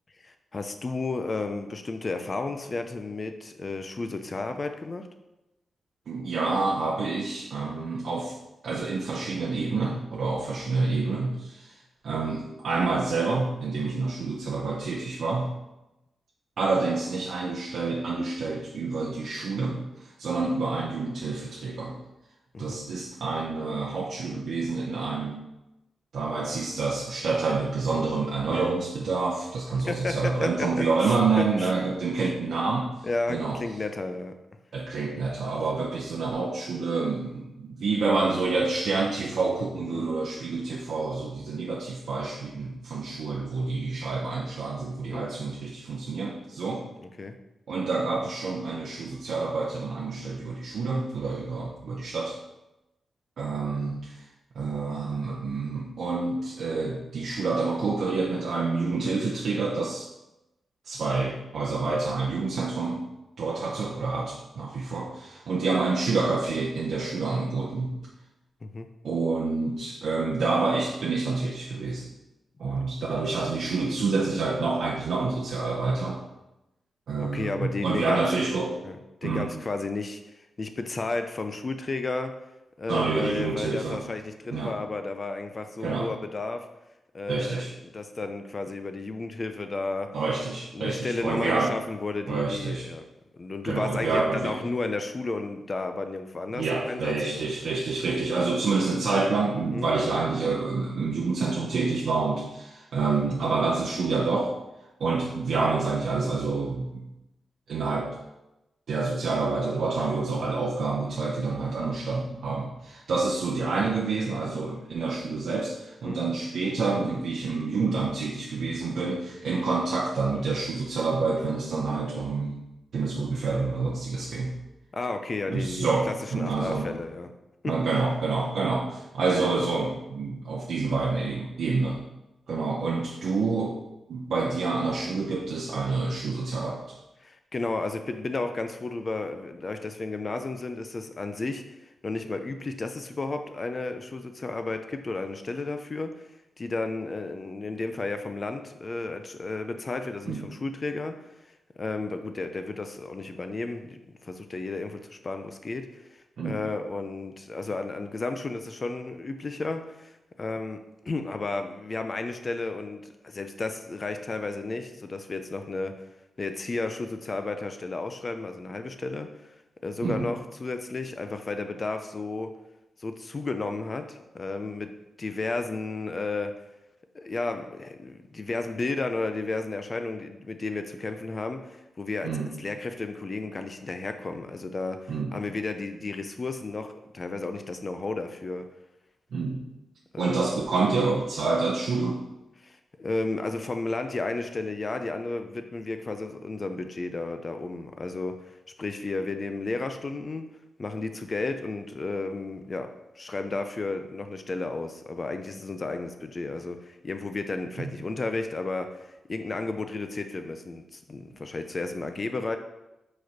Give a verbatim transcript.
Hast du ähm, bestimmte Erfahrungswerte mit äh, Schulsozialarbeit gemacht? Ja, habe ich ähm, auf, also in verschiedenen Ebenen oder auf verschiedenen Ebenen. Ähm, einmal selber, indem ich in der Schulsozialarbeit tätig war, allerdings nicht eingestellt, angestellt über die Schule, sondern über einen Jugendhilfeträger. Das Mhm. ist eine Hauptschule gewesen in einem, damals hieß das Stadtteil mit besonderem Erneuerungsbedarf. Das kannst du auch soziale Brennpunkt, wie auch immer nennen, ne? Gibt dem Kind einen Namen. Ja, Genau. klingt netter, ja. Er klingt netter, aber wirklich so eine Hauptschule, wie wenn man so jetzt Stern T V gucken würde oder Spiegel T V, so diese Negativbeispiele von Schulen, wo die Scheiben eingeschlagen sind, wo die Heizung nicht richtig funktioniert. So. Okay. Und da gab es schon eine Schulsozialarbeiterin angestellt über die Schule oder über, über die Stadt. Ähm, ähm, und äh, die Schule hat dann auch kooperiert mit einem Jugendhilfeträger, das zwei Häuser weiter ein Jugendzentrum dort hatte oder hat nach wie vor. Und die haben ein Schülercafé in der Schule angeboten. Mhm. Und ähm, da war ich, bin ich dann tätig gewesen. Und dadurch hatte die Schule zusätzlich halt noch eigentlich noch einen Sozialarbeiter. Okay, aber Ähm, den, und den wir haben gab's, natürlich, oh, ja, den gab's hm, quasi nicht, nicht bezahlt vom Schulträger, äh, sondern über die weil, weil das Jugendhilfe. wahrscheinlich nicht drin war, Ja, aber da war einfach so ein hoher genau. Bedarf, äh, Richtig. dass dann quasi über die Jugendhilfe da Richtig. eine Richtig. Stelle Und nochmal wir, geschaffen wurde, die, die, ja. richtig. Und, und du warst Genau. eigentlich Wir, dann auch nur in der Schule und da aber nirgendwo anders im Ja, Einsatz? richtig, richtig, richtig. Also zumindest eine Zeit lang, weil Mhm. ich ja eigentlich äh, im Jugendzentrum tätig war und ähm, aber ganzes Schuljahr doch. Und wir haben uns eigentlich alles, also innerhalb der Sozialarbeiter dort haben wir uns auch alle Aufgaben geteilt, die dann halt angestanden haben. Das ist so die eine gewesen, also in der Schule selbst. Und dann später, wie ich im Jugendamt tätig gewesen bin, in Kontakt dann mit der Schulsozialarbeit, wenn es dann halt um Kindeswohlgefährdung oder sonstiges ging. Ah, okay, ja, die, die So, klassischen also, Achtbarfälle, ja, ja. genau, genau, genau. Also so auf diesen beiden E- Ebenen. Genau. Und du, bei dir an der Schule gibt es eine Schulsozialarbeit. Genau, also ich bin, bin da auch ganz froh drüber, dadurch, dass wir ein Gymnasium sind, ist es an sich noch nicht mal üblich, dass es überhaupt eine Schulsozialarbeit gibt oder eine Stelle dafür, die dann äh, in dem Fall ja vom Land äh, als, äh, bezahlt wird, also nicht vom Schulträger. Ähm, aber gut, der, der wird das auch nicht übernehmen, die versucht ja jeder irgendwo zu sparen, wo es geht. Äh, Mhm. und also an, an Gesamtschulen ist es schon üblicher. Ähm, aber wir haben eine Stelle und selbst das reicht teilweise nicht, sodass wir jetzt noch eine eine Erzieher-Schulsozialarbeiterstelle ausschreiben, also eine halbe Stelle, äh, sogar noch Mhm. zusätzlich, einfach weil der Bedarf so, so zugenommen hat, ähm, mit diversen, äh, ja, diversen Bildern oder diversen Erscheinungen, die- mit denen wir zu kämpfen haben, wo wir als, als Mhm. Lehrkräfte im Kollegium gar nicht hinterherkommen. Also da haben wir Mhm. weder die, die Ressourcen noch teilweise auch nicht das Know-how dafür. Mhm. Und das Ähm, bekommt ihr aber bezahlt als Schule? Ähm, also vom Land die eine Stelle ja, die andere widmen wir quasi aus unserem Budget da, da um. Also sprich, wir, wir nehmen Lehrerstunden, machen die zu Geld und ähm, ja, schreiben dafür noch eine Stelle aus. Aber eigentlich ist es unser eigenes Budget. Also irgendwo wird dann vielleicht nicht Unterricht, aber irgendein Angebot reduziert werden müssen. Z- Wahrscheinlich zuerst im A G-Bereich.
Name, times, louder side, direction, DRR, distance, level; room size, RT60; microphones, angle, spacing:
voice 1, 0.2-5.1 22.5-22.8 28.5-28.6 29.8-31.7 33.0-34.3 39.9-40.1 45.1-45.3 47.2-47.4 68.6-68.9 77.2-78.2 78.8-79.0 79.2-80.2 80.6-82.3 82.8-86.7 87.1-90.1 90.7-93.0 93.3-97.1 99.7-99.9 116.0-116.2 124.9-127.3 127.6-127.7 129.4-129.5 137.2-146.1 146.6-151.1 151.8-156.2 156.4-160.8 161.1-165.9 166.4-169.3 169.8-172.5 173.0-174.9 175.2-176.5 177.1-182.3 182.6-188.7 190.1-190.4 192.6-198.4 198.8-200.5 200.8-202.9 203.2-212.6, left 3 dB, 30° left, 7 dB, 0.4 m, -33 dB
voice 2, 6.1-8.3 8.6-11.8 12.0-15.5 16.6-22.0 22.6-25.4 26.1-32.9 33.3-33.6 34.7-46.8 47.7-52.4 53.4-54.2 54.6-60.1 60.9-63.1 63.4-68.0 69.0-72.1 72.6-76.2 77.1-78.8 79.2-79.5 82.9-84.0 84.5-84.7 85.8-86.1 87.3-87.7 90.1-91.8 92.3-92.9 93.6-94.6 96.5-104.5 105.0-107.1 107.7-108.1 108.9-122.6 122.9-124.6 125.5-126.9 127.7-132.0 132.5-133.8 134.1-137.0 150.3-150.5 156.4-156.6 170.0-170.3 182.2-182.5 185.1-185.3 189.3-189.6 190.2-192.2 207.8-207.9, right 3 dB, 65° right, -4 dB, 0.7 m, -28 dB
5.0 x 4.2 x 4.5 m, 0.95 s
wide cardioid pair, 175°, 0 cm